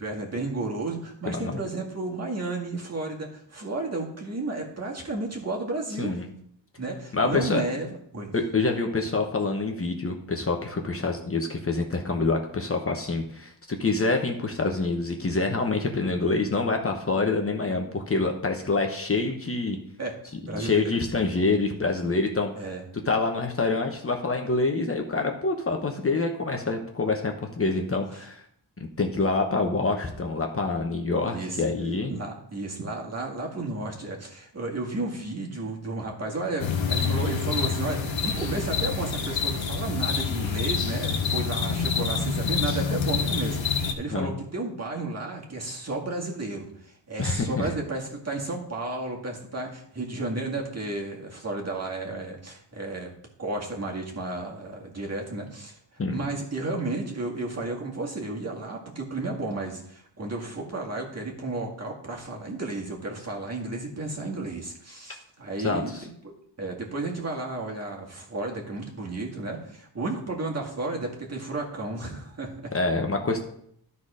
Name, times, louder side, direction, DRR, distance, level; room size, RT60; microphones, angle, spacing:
voice 1, 0.0-6.1 6.8-8.4 20.0-20.1 20.4-20.9 22.6-22.8 31.1-31.7 32.1-53.1 53.4-72.7, right 2 dB, 35° right, -1 dB, 2.0 m, -33 dB
voice 2, 1.2-1.6 6.0-6.3 7.1-7.6 8.3-19.8 20.5-22.7 23.1-28.4 28.8-32.1 44.1-44.3 47.2-47.7 56.0-56.2 65.6-66.0 72.7-73.4, left 3 dB, 30° left, 2 dB, 1.0 m, -26 dB
sound 1, 36.6-43.9, left 5 dB, 85° left, 1.4 m, -27 dB
12.5 x 4.2 x 5.0 m, 0.69 s
wide cardioid pair, 125°, 45 cm